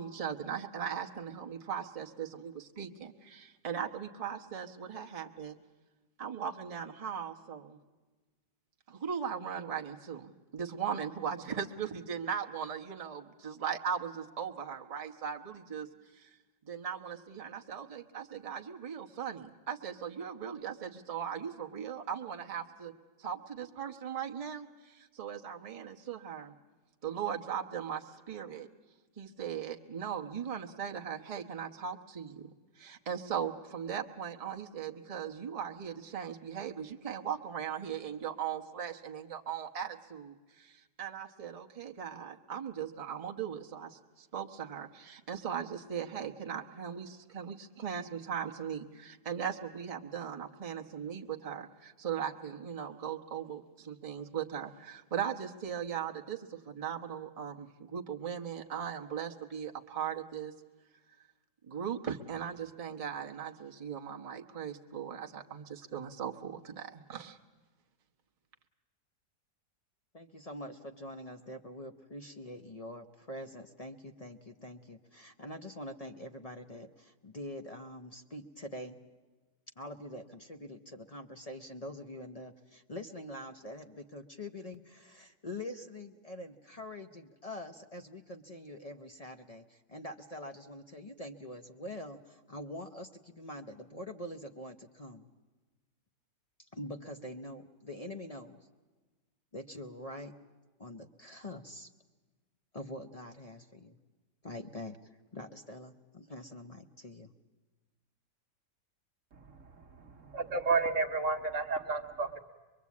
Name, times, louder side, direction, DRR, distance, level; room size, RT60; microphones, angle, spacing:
voice 1, 0.0-5.6 6.2-7.8 8.9-16.4 16.6-22.9 23.2-26.5 27.0-28.7 29.2-60.5 61.6-67.4, right 8 dB, 25° right, 2 dB, 0.9 m, -39 dB
voice 2, 70.1-79.0 79.8-95.3 96.6-98.6 99.5-100.3 100.8-101.9 102.7-104.0 104.4-107.3, left 1 dB, 40° left, 7 dB, 0.5 m, -45 dB
voice 3, 109.3-112.4, right 4 dB, 50° right, 5 dB, 1.3 m, -32 dB
23.5 x 22.5 x 8.4 m, 1.3 s
omnidirectional pair, 1.8 m